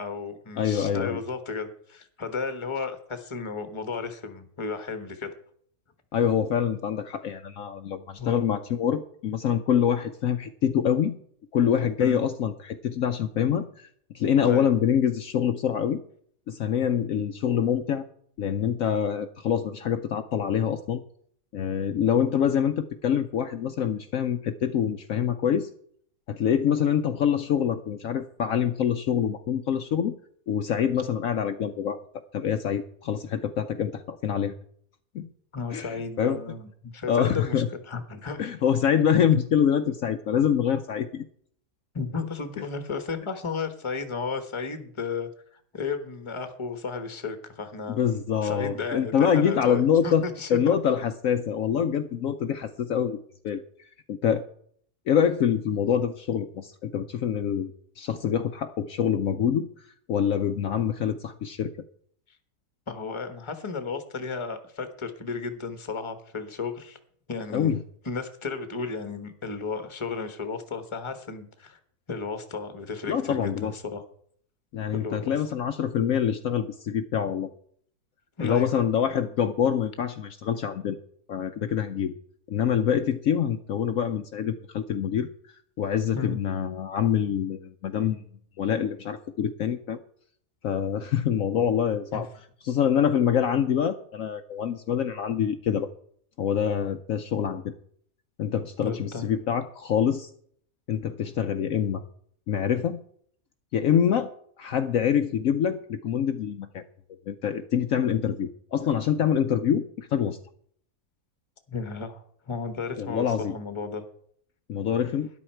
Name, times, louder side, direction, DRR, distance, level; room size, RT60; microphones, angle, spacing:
voice 1, 0.0-5.3 8.2-8.4 12.0-12.2 14.4-14.7 35.5-38.5 41.9-45.3 45.7-50.8 62.9-67.0 67.3-67.7 68.0-71.8 72.1-74.0 74.9-75.3 78.4-78.7 86.1-86.4 92.1-92.2 98.8-99.4 111.7-114.0, left 4 dB, 20° left, 8 dB, 1.1 m, -34 dB
voice 2, 0.6-1.2 6.1-11.1 11.5-13.9 14.1-16.0 16.5-18.1 18.4-21.0 21.5-25.7 26.3-30.1 30.5-32.0 32.3-34.5 35.1-35.3 35.7-36.4 37.1-37.7 38.4-41.2 42.6-42.7 47.9-50.2 50.5-53.2 53.4-53.6 54.2-54.4 55.1-61.7 67.5-67.8 73.1-73.7 74.7-77.5 78.4-81.0 81.3-82.1 82.5-85.3 85.8-88.2 88.6-90.0 90.6-92.3 92.6-95.9 96.4-97.7 98.4-100.3 100.9-102.0 102.5-103.0 103.7-104.3 104.6-106.8 107.3-110.4 113.0-113.5 114.7-115.3, left 8 dB, 65° left, 8 dB, 1.0 m, -25 dB
12.5 x 10.5 x 4.4 m, 0.63 s
omnidirectional pair, 1.6 m